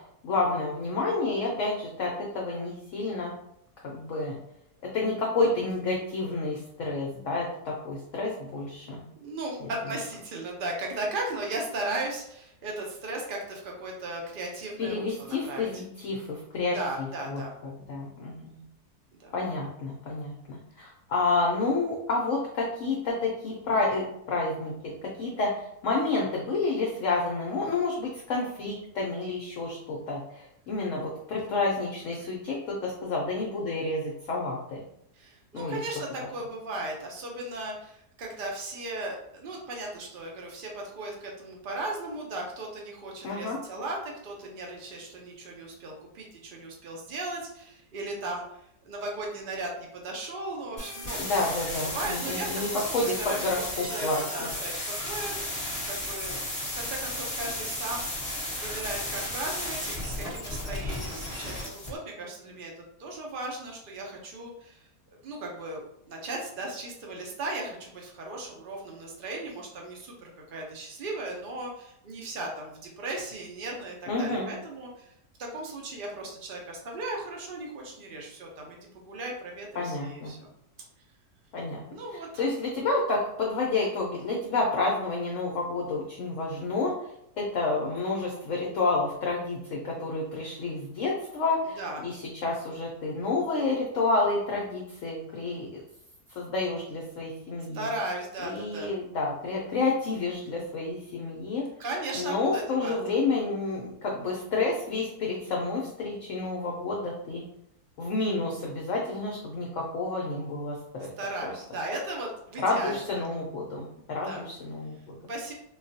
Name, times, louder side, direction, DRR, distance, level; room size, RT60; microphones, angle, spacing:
voice 1, 0.2-3.3 3.8-4.4 4.8-9.0 9.6-9.7 14.8-17.4 17.9-18.6 19.3-34.8 35.5-35.8 43.2-43.6 51.2-54.5 74.1-74.5 79.7-80.3 81.5-81.8 82.4-86.9 87.4-95.8 96.4-97.9 98.4-101.7 102.1-107.4 108.0-111.1 111.4-111.5 112.6-115.2, left 3 dB, 65° left, -2 dB, 0.8 m, -29 dB
voice 2, 9.2-15.8 16.7-17.5 19.2-19.3 32.2-32.3 35.1-51.4 51.8-54.1 54.3-56.4 56.6-58.1 58.6-64.9 65.2-65.8 66.1-75.1 75.4-80.5 81.9-82.4 91.8-92.0 97.7-98.9 101.8-102.9 111.2-113.2 114.1-114.4 115.3-115.5, right 2 dB, 70° right, 0 dB, 0.5 m, -37 dB
sound 1, 50.8-61.9, left 1 dB, 25° left, 1.1 m, -34 dB
3.8 x 2.3 x 2.6 m, 0.77 s
omnidirectional pair, 1.7 m